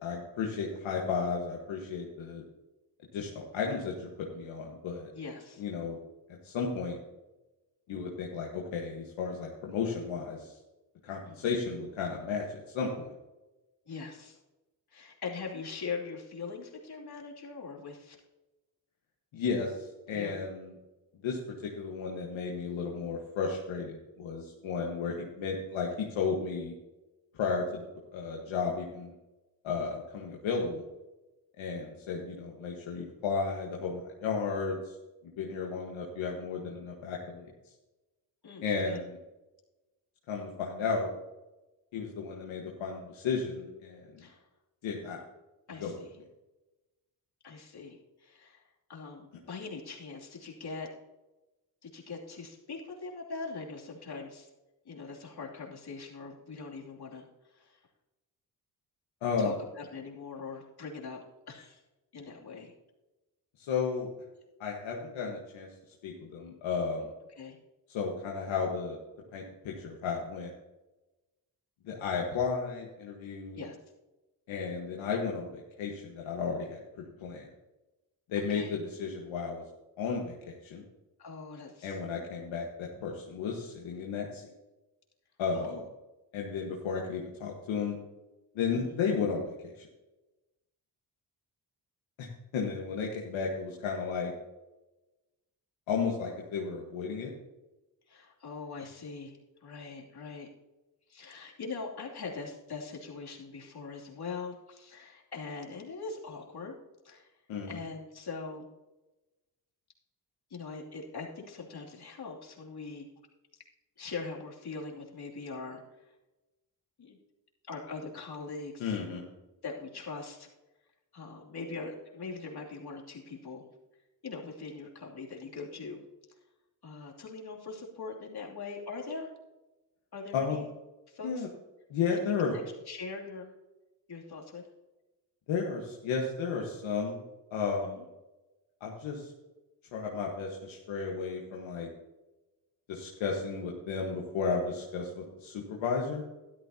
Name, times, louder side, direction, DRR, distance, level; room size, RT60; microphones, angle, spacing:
voice 1, 0.0-2.4 3.1-5.1 5.6-6.0 6.4-7.0 7.9-10.5 11.0-12.4 12.7-13.1 19.3-20.7 21.2-26.7 27.3-27.9 28.1-29.1 29.6-30.8 31.6-34.9 35.2-37.5 38.6-39.2 40.3-41.1 41.9-44.3 44.8-45.2 45.8-45.9 59.2-59.6 63.6-64.1 64.6-65.7 66.0-67.1 67.9-69.0 69.3-70.5 71.9-73.6 74.5-77.5 78.3-79.6 80.0-80.8 81.8-84.4 85.4-85.8 86.3-88.0 88.5-89.8 92.2-92.3 92.5-94.3 95.9-97.3 107.5-107.8 118.8-119.2 130.3-130.6 131.2-131.5 131.9-132.5 135.5-137.2 137.5-138.1 138.8-139.3 139.9-141.9 142.9-146.2, left 5 dB, 80° left, -1 dB, 1.6 m, -33 dB
voice 2, 5.1-5.6 11.2-11.5 13.9-14.4 14.9-18.2 20.1-20.4 38.4-39.0 44.2-44.4 45.7-46.1 47.4-50.9 51.8-54.5 54.8-57.8 59.4-61.8 62.1-62.7 67.4-67.6 73.5-73.8 78.4-78.8 81.2-82.0 85.5-85.9 88.7-89.0 98.1-100.5 101.1-106.7 107.0-107.3 107.7-108.7 110.5-113.1 114.0-116.1 117.0-117.2 117.7-119.0 119.6-120.5 121.1-123.7 124.2-126.0 126.8-129.3 130.1-130.7 131.1-131.5 132.1-133.5 134.1-134.6 137.8-138.0, left 4 dB, 55° left, -2 dB, 2.9 m, -42 dB
12.5 x 12.5 x 2.9 m, 1.0 s
supercardioid pair, 45°, 46 cm